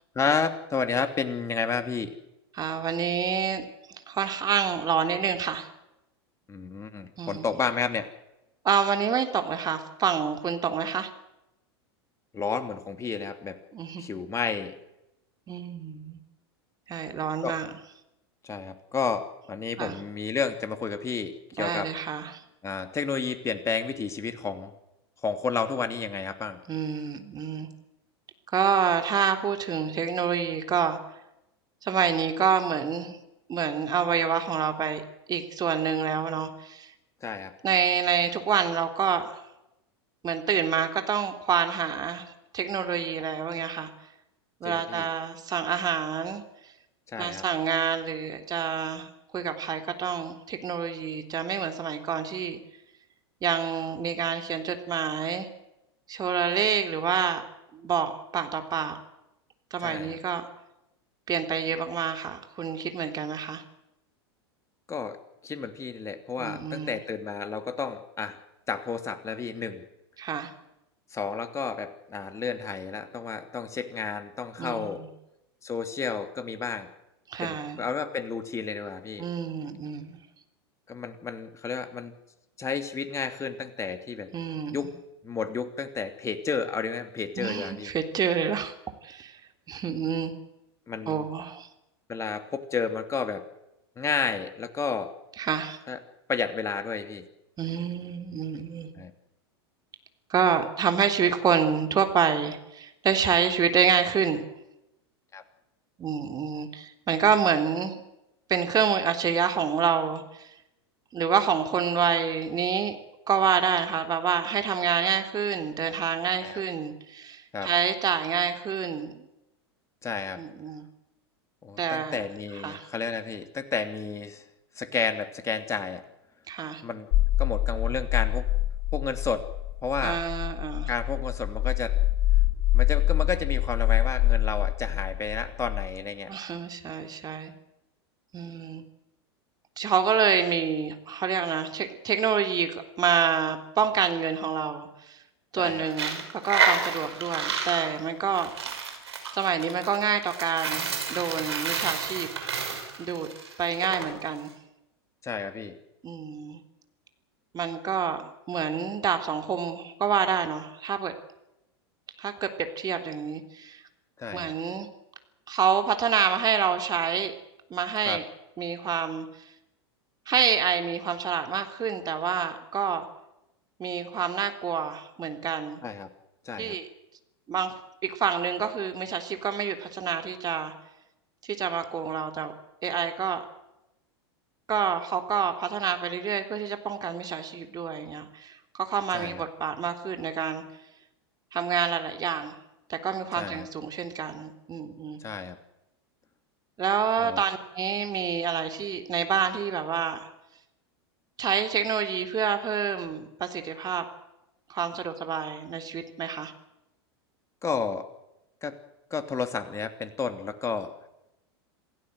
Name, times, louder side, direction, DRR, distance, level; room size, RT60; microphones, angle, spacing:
voice 1, 0.1-2.1 6.5-8.1 12.3-13.6 14.0-14.8 17.4-17.6 18.4-21.9 22.6-24.7 25.2-26.6 37.2-37.5 44.6-45.1 47.1-47.4 59.8-60.2 64.9-65.2 65.4-68.4 68.7-69.8 71.1-75.0 75.6-76.9 77.4-79.2 80.9-82.1 82.6-84.3 84.7-84.9 85.2-87.9 90.9-91.3 92.1-93.4 94.0-95.1 95.9-96.0 96.3-97.2 99.0-99.1 105.3-105.4 116.4-116.6 117.5-117.7 120.0-120.4 121.6-124.4 124.8-126.0 126.8-127.1 127.4-128.5 128.9-129.5 129.8-130.2 130.9-132.0 132.7-136.3 145.6-145.8 155.2-155.8 164.2-164.5 168.0-168.2 175.8-176.1 176.4-176.8 189.1-189.4 193.3-193.7 195.2-195.6 197.2-197.4 207.6-208.0 208.6-208.7 209.1-210.9, left 5 dB, 20° left, 8 dB, 2.9 m, -31 dB
voice 2, 2.5-3.7 4.1-5.7 7.2-7.4 8.6-11.1 13.7-14.1 15.5-16.2 16.9-17.7 19.8-20.0 21.6-22.4 26.7-27.7 28.5-31.0 31.8-33.2 33.5-35.0 35.3-36.9 37.6-39.4 40.2-42.3 42.5-43.9 44.6-46.4 47.2-52.6 53.4-55.5 56.1-57.4 57.7-59.0 59.7-60.4 61.3-63.6 66.4-66.9 70.2-70.5 74.6-75.1 77.3-77.8 79.2-80.2 84.3-84.9 87.4-88.7 89.0-89.4 89.7-90.3 91.1-91.7 95.4-95.8 97.6-98.9 100.3-104.4 106.0-108.0 108.5-110.5 111.1-113.0 113.3-119.3 120.4-120.9 121.8-122.2 122.6-122.9 126.5-126.8 130.0-130.9 136.3-137.5 138.3-138.8 139.8-145.2 145.5-148.5 149.3-152.3 153.0-153.3 153.6-154.5 156.0-156.6 157.5-161.1 162.2-162.5 162.8-163.8 164.3-164.9 165.5-167.3 167.7-168.2 168.6-169.3 170.3-173.0 173.8-175.8 176.6-176.9 177.5-177.7 178.0-180.7 181.4-182.5 182.8-183.4 184.7-190.6 191.5-192.6 192.9-195.2 196.8-200.3 201.4-204.0 204.7-206.5, right 7 dB, 30° right, 6 dB, 3.6 m, -27 dB
sound 1, 127.1-135.9, left 14 dB, 55° left, 2.7 m, -25 dB
Coin (dropping), 145.9-154.1, right 6 dB, 80° right, 5.9 m, -30 dB
27.5 x 17.0 x 8.0 m, 0.89 s
hypercardioid pair, 95°, 14 cm